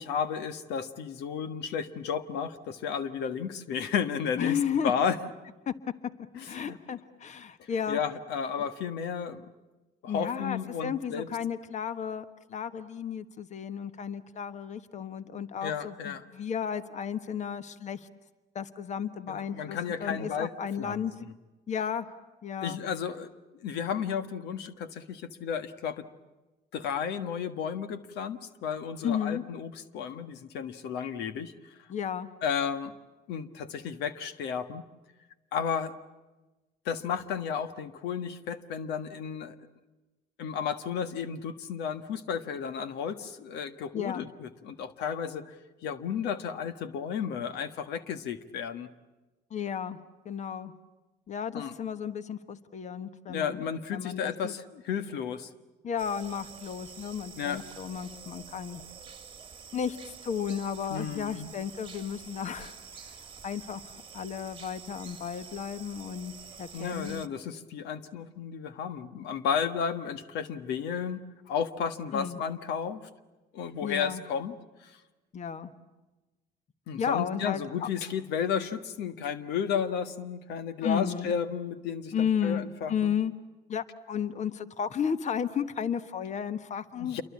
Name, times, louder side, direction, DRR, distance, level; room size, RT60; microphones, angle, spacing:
voice 1, 0.0-5.2 6.3-6.8 7.6-9.4 10.0-11.3 15.6-16.2 19.3-20.5 20.8-21.3 22.6-23.3 23.6-26.1 26.7-31.5 32.4-32.9 33.3-34.8 35.5-35.9 36.8-39.5 40.4-45.6 45.8-48.9 51.5-51.7 53.3-55.5 57.4-57.6 60.9-61.5 66.7-73.1 73.5-74.5 74.8-74.9 76.9-83.1 86.9-87.2, left 7 dB, 85° left, 12 dB, 1.5 m, -33 dB
voice 2, 4.4-4.9 5.7-5.8 6.5-8.0 10.1-18.1 18.5-21.1 21.7-22.1 22.4-22.8 29.0-29.4 31.9-32.3 43.9-44.3 49.5-50.0 50.2-50.7 51.3-53.6 53.9-54.5 55.8-58.8 59.7-60.0 60.2-62.7 63.0-63.1 63.4-66.3 66.6-67.2 72.1-72.4 73.8-74.2 75.3-75.7 77.0-77.9 80.8-81.3 82.1-83.3 83.7-87.2, left 8 dB, 45° left, 13 dB, 1.3 m, -33 dB
sound 1, 56.0-67.3, right 6 dB, 30° right, 1.4 m, -48 dB
28.0 x 23.5 x 8.5 m, 1.1 s
cardioid pair, 110°, 17 cm